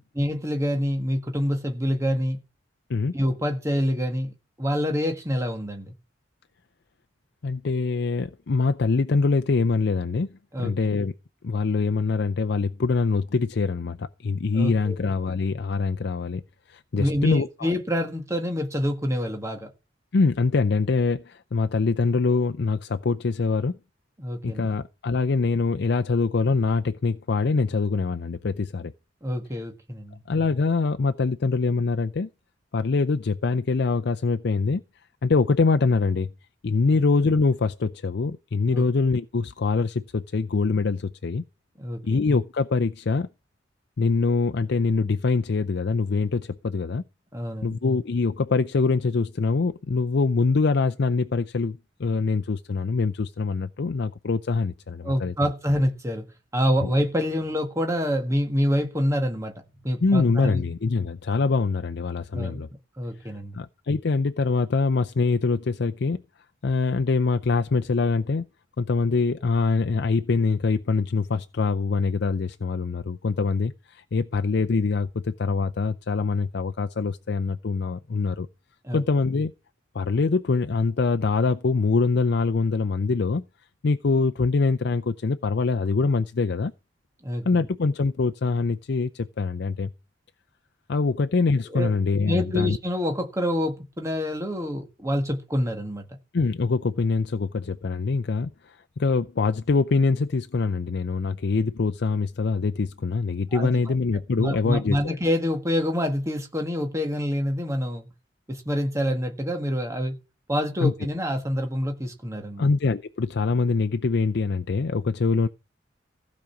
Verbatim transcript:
స్నేహితులు గాని, మీ కుటుంబ సభ్యులు గాని, హ్మ్. ఈ ఉపాధ్యాయులు గాని, వాళ్ళ రియాక్షన్ ఎలా ఉందండి? అంటే మా తల్లిదండ్రులైతే ఏమనలేదండి. అంటే ఓకే. వాళ్ళు ఏమన్నారంటే వాళ్ళెప్పుడు నన్ను ఒత్తిడి చేయరనమాట. ఇది ఈ ఓకే. ర్యాంక్ రావాలి, ఆ ర్యాంక్ రావాలి. మీ జస్ట్ మీ నువ్వు ప స్వీయ ప్రేరణతోనే మీరు చదువుకునేవాళ్ళు బాగా. హ్మ్. అంతే అండి. అంటే మా తల్లిదండ్రులు నాకు సపోర్ట్ చేసేవారు. ఓకే ఇంకా అండి. అలాగే నేను ఎలా చదువుకోవాలో నా టెక్నిక్ వాడి నేను చదువుకునేవాడినండి ప్రతిసారి. ఓకే. ఓకేనండి. అలాగా మా తల్లిదండ్రులు ఏమన్నారంటే, "పర్లేదు జపాన్‌కెళ్ళే అవకాశమే పోయింది." అంటే ఒకటే మాట అన్నారండి. "ఇన్ని ఓకే. రోజులు నువ్వు ఫస్టొచ్చావు. ఇన్ని ఓకే. రోజులు నీకు స్కాలర్‌షిప్స్ వచ్చాయి. గోల్డ్ మెడల్స్ వచ్చాయి. ఈ ఓకే. ఒక్క పరీక్ష నిన్ను అంటే నిన్ను డిఫైన్ చేయదు గదా! నువ్వేంటో చెప్పదు గదా! అవునండి. నువ్వు ఈ ఒక్క పరీక్ష గురించే చూస్తున్నావు. నువ్వు ముందుగా రాసిన అన్ని పరీక్షలు ఆహ్, నేను చూస్తున్నాను. మేము చూస్తున్నాం" అన్నట్టు నాకు ప్రోత్సాహాన్ని ఇచ్చారండి మా ఓహ్! తల్లిదండ్రులు. ప్రోత్సాహనిచ్చారు. ఆ వ హ్మ్. వైఫల్యంలో కూడా మీ మీ వైపు ఉన్నారనమాట. మీ హ్మ్. ప్రోత్సాహం ఉన్నారండి. నిజంగా. చాలా బా ఉన్నారండి వాళ్ళు ఆ సమయంలో. ఓకే. ఓకేనండి. ఆహ్, అయితే అండి తర్వాత మా స్నేహితులొచ్చేసరికి ఆహ్, అంటే మా క్లాస్‌మేట్స్ ఎలాగంటే కొంతమంది ఆహ్, అయిపోయింది ఇంకా ఇప్పటి నుంచి నువ్వు ఫస్ట్ రావు అని ఎగతాళి చేసిన వాళ్ళున్నారు. కొంతమంది ఏ పర్లేదు ఇది కాకపోతే తర్వాత చాలా మనకి అవకాశాలొస్తాయి అన్నట్టు ఉన్న ఉన్నారు. ఓకే. కొంతమంది పర్లేదు ట్వె అంత దాదాపు మూడు వందల, నాలుగు వందల మందిలో నీకు తొంభై తొమ్మిదవ ర్యాంక్ వచ్చింది పర్వాలేదు అది కూడా మంచిదే గదా! ఓకే. అన్నట్టు కొంచెం ప్రోత్సాహాన్నిచ్చి చెప్పారండి. అంటే ఆ ఒకటే అంటే నేర్చుకున్నానండి. స్నేహితుల దాన్ విషయంలో ఒక్కొక్కరు ఒప్పుకునేలు వాళ్ళు చెప్పుకున్నారనమాట. హ్మ్. ఒక్కొక్క ఒపీనియన్స్ ఒక్కొక్కటి చెప్పారండి. ఇంకా, ఇంకా పాజిటివ్ ఒపీనియన్సే తీసుకున్నానండి నేను. నాకు ఏది ప్రోత్సాహం ఇస్తదో అదే తీసుకున్నా. నెగెటివ్ అది అనేది మనం ఎప్పుడు మ మ అవాయిడ్ జేసేయాలి. మనకేది ఉపయోగమో అది తీసుకొని, ఉపయోగం లేనిది మనం విస్మరించాలన్నట్టుగా మీరు అవి పాజిటివ్ అంతే. ఒపీనియన్ ఆ సందర్భంలో తీసుకున్నారనమాట. అంతే అండి. ఇప్పుడు చాలామంది నెగెటివ్ ఏంటి అనంటే ఒక చెవిలో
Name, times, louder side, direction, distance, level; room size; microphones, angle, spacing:
voice 1, 0.1-2.4 3.1-5.9 10.5-11.0 14.5-14.9 16.9-19.7 24.2-24.7 29.2-30.2 38.7-38.8 41.8-42.2 47.3-47.7 55.0-56.3 56.5-59.5 59.8-60.6 62.3-62.6 63.0-63.6 78.8-79.0 87.2-87.6 91.7-91.9 92.3-96.1 103.5-103.7 104.4-108.1 108.5-110.1 110.5-112.7, equal, 15° right, 1.7 m, -26 dB
voice 2, 7.4-11.1 11.4-16.4 16.7-17.7 20.1-23.8 24.4-28.9 30.3-32.3 32.7-34.8 35.2-36.3 36.6-41.4 42.0-43.3 44.0-47.0 47.6-55.3 56.8-56.9 60.0-62.7 63.2-66.2 66.6-68.4 68.8-78.5 78.9-79.5 79.9-83.4 83.8-86.7 87.4-89.9 90.9-92.8 96.3-105.2 110.8-110.9 112.6-115.5, left 4 dB, 65° left, 0.5 m, -24 dB
15.5 x 5.1 x 7.1 m
head